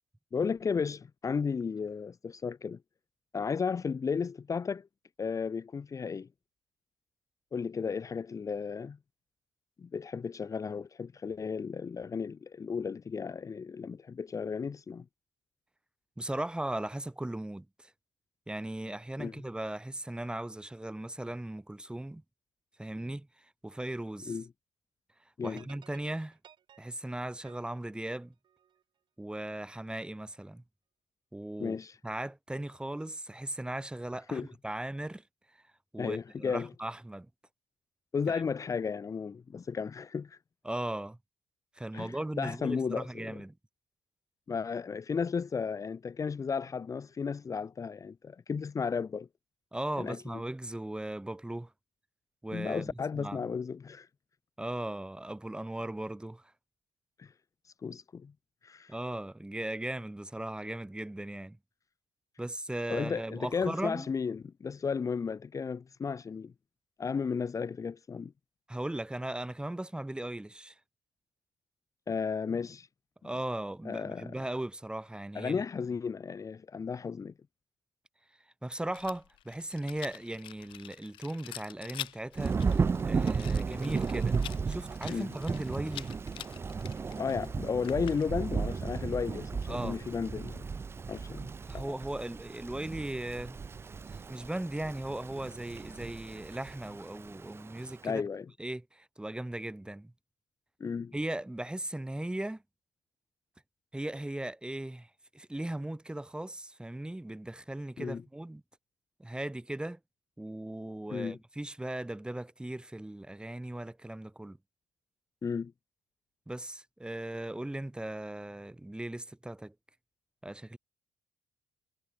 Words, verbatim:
بقول لك يا باشا، عندي آه، استفسار كده. آه، عايز اعرف البلاي ليست بتاعتك آه، بيكون فيها ايه. قول لي كده ايه الحاجات اللي بتحب تشغلها وبتحب تخليها هي ال- الاغاني الاولى اللي تيجي، يعني لما تحب تشغل اغاني تسمعها. بصراحة على حسب كل مود. يعني أحيانا مم. كده بحس إن أنا عاوز أشغل مثلا أم كلثوم، فاهمني، وفيروز. مم. جامد. وأحيانا تانية أحس إن أنا عايز أشغل عمرو دياب وحماقي مثلا. ماشي. وساعات تاني خالص أحس إن أنا عايز أشغل أحمد عامر ايوه ورحمة جامد. أحمد. بص ده اجمد حاجه يعني عموما، بس كمل. آه فالموضوع ده بالنسبة احسن لي مود بصراحة اقصد. جامد. ما في ناس لسه، يعني انت كده مش مزعل حد، بس في ناس زعلتها، يعني انت اكيد بتسمع راب برضه. آه يعني بسمع اكيد. ويجز وبابلو لا، وساعات بسمع وبسمع بكذب. آه أبو الأنوار برضو. سكول سكول. اه جا- جامد بصراحة، جامد جدا يعني. بس طب انت آه، انت كده ما بتسمعش مؤخرا مين؟ ده السؤال المهم، انت كده ما بتسمعش مين؟ اهم من الناس اسالك انت كده بتسمع مين؟ هقول لك انا انا كمان بسمع بيلي ايليش. آه ماشي. اه ب- بحبها آه قوي بصراحة، يعني اغانيها هي. حزينه، يعني عندها حزن كده. ما بصراحة بحس ان هي يعني ال- التون بتاع الاغاني بتاعتها آه، جميل كده. شفت، عارف انت مم. بند الويلي؟ اه يعني هو الويلي له باند؟ ما اعرفش، انا عارف الويلي بس مش عارف ان اه في باند ال- ما اعرفش. هو هو ال- الويلي آه، مش بند، يعني هو هو زي زي لحن او او أو ميوزك كده، ايوه ايوه. بتبقى ايه، تبقى جامدة جدا. مم. هي بحس ان هي هي هي ايه، ف- ليها مود كده خاص، فاهمني، بتدخلني كده في مم. مود هادي كده. مم. ومفيش بقى دبدبة كتير في الأغاني ولا الكلام ده كله. مم. بس آه قول لي انت البلاي ليست بتاعتك، آه، شكلها.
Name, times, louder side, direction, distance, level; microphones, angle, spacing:
voice 1, 0.3-2.8 3.3-4.9 5.2-6.3 7.5-9.0 9.8-15.0 19.2-19.4 24.3-24.5 25.4-25.6 31.6-32.0 34.3-34.5 36.0-36.7 38.1-40.4 41.9-43.1 44.5-49.3 50.0-50.4 52.5-54.1 57.2-57.3 57.8-58.3 58.6-58.9 62.9-66.5 67.0-68.3 72.1-72.9 73.8-74.3 75.3-77.3 85.1-85.3 87.2-90.7 91.1-91.9 98.0-98.5 100.8-101.1 108.0-108.2 111.1-111.4 115.4-115.7, left 5 dB, 35° left, 1.2 m, -34 dB
voice 2, 16.2-17.9 18.5-22.2 22.8-24.4 25.4-26.4 26.8-28.3 29.2-30.6 31.3-31.8 32.0-35.2 35.9-37.3 38.3-38.4 40.6-41.2 41.8-43.6 49.7-51.7 52.4-53.4 54.6-56.5 58.9-61.6 62.4-64.1 68.7-70.8 73.2-75.6 78.6-86.1 89.7-90.0 91.7-93.6 94.1-98.2 98.6-100.1 101.1-102.6 103.9-108.6 109.2-110.0 110.4-114.6 116.5-119.7 120.4-120.8, right 1 dB, 10° right, 3.7 m, -38 dB
sound 1, 25.4-28.8, right 9 dB, 60° right, 5.0 m, -59 dB
Rattle, 78.9-88.5, left 13 dB, 70° left, 5.0 m, -47 dB
Thunder / Rain, 82.4-98.0, right 5 dB, 25° right, 0.4 m, -35 dB
supercardioid pair, 60°, 9 cm